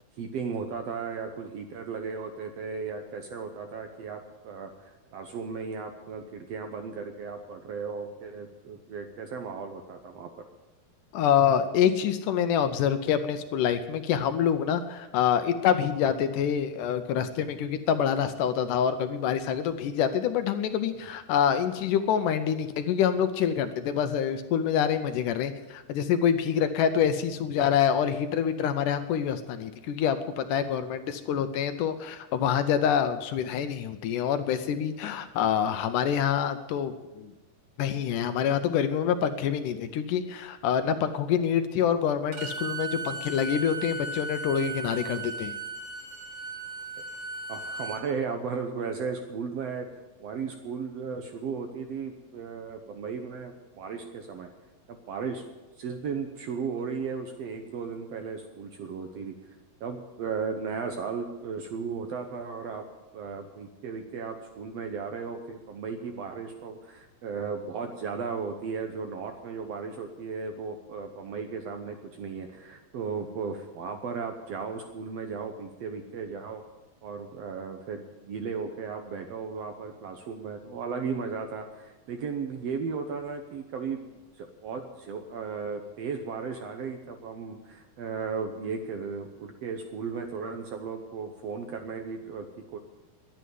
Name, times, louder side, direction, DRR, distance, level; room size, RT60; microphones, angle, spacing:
voice 1, 0.2-10.3 21.0-21.1 47.5-49.9 50.2-54.5 54.9-55.4 55.8-59.3 59.8-62.8 63.1-76.6 77.0-92.8, right 5 dB, 80° right, 5 dB, 1.4 m, -35 dB
voice 2, 11.1-37.3 37.8-45.5, left 8 dB, 75° left, 9 dB, 2.0 m, -26 dB
Bowed string instrument, 42.3-48.0, right 3 dB, 35° right, 2.3 m, -36 dB
11.0 x 10.0 x 9.3 m, 1.1 s
omnidirectional pair, 4.2 m